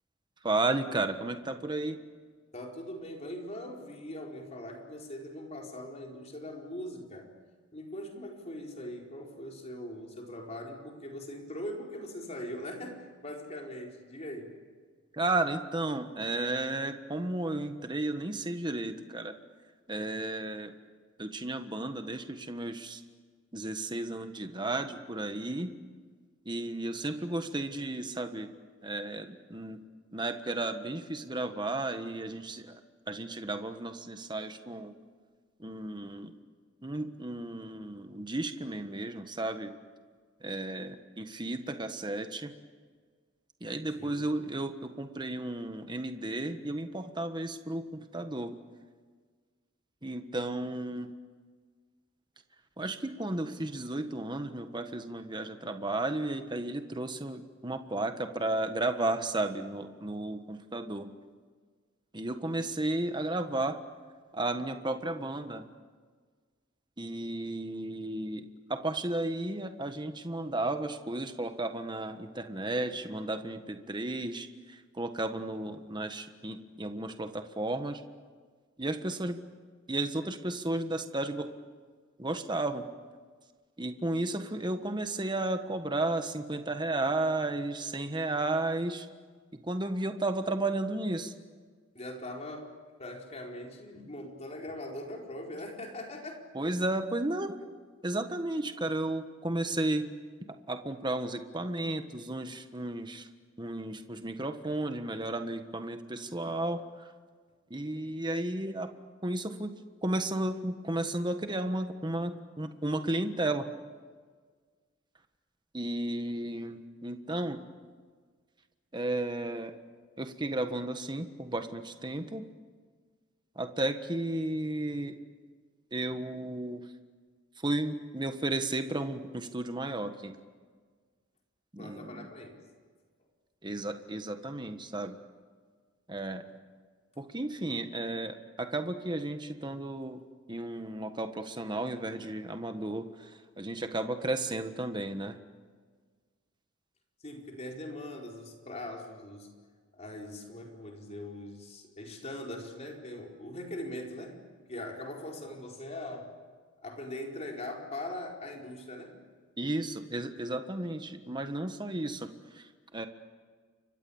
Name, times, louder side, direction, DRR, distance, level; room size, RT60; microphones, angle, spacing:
voice 1, 0.4-2.0 15.1-19.4 19.9-20.7 21.2-23.0 23.5-25.7 26.4-28.5 28.8-29.8 30.1-32.8 33.1-34.9 35.6-36.3 36.8-39.7 40.4-42.5 43.6-48.5 50.0-51.1 52.8-61.1 62.1-63.8 64.3-65.6 67.0-78.0 78.8-79.4 79.9-81.5 82.2-82.8 83.8-89.1 89.5-91.3 96.5-97.6 98.0-100.0 100.7-103.3 103.6-106.8 107.7-108.9 109.2-109.7 110.0-113.7 115.7-117.6 118.9-119.7 120.2-122.4 123.5-125.1 125.9-126.9 127.6-130.3 131.7-132.3 133.6-135.2 136.1-136.4 137.2-140.2 140.5-143.3 143.6-145.4 159.6-162.3 162.5-163.1, right 2 dB, 25° right, 7 dB, 1.4 m, -33 dB
voice 2, 2.5-7.3 7.7-14.5 44.0-44.3 91.9-92.7 93.0-96.5 131.8-132.6 147.2-149.5 149.9-154.4 154.7-156.3 156.8-159.2, left 1 dB, 35° left, 0 dB, 4.6 m, -41 dB
30.0 x 24.5 x 7.2 m, 1.6 s
head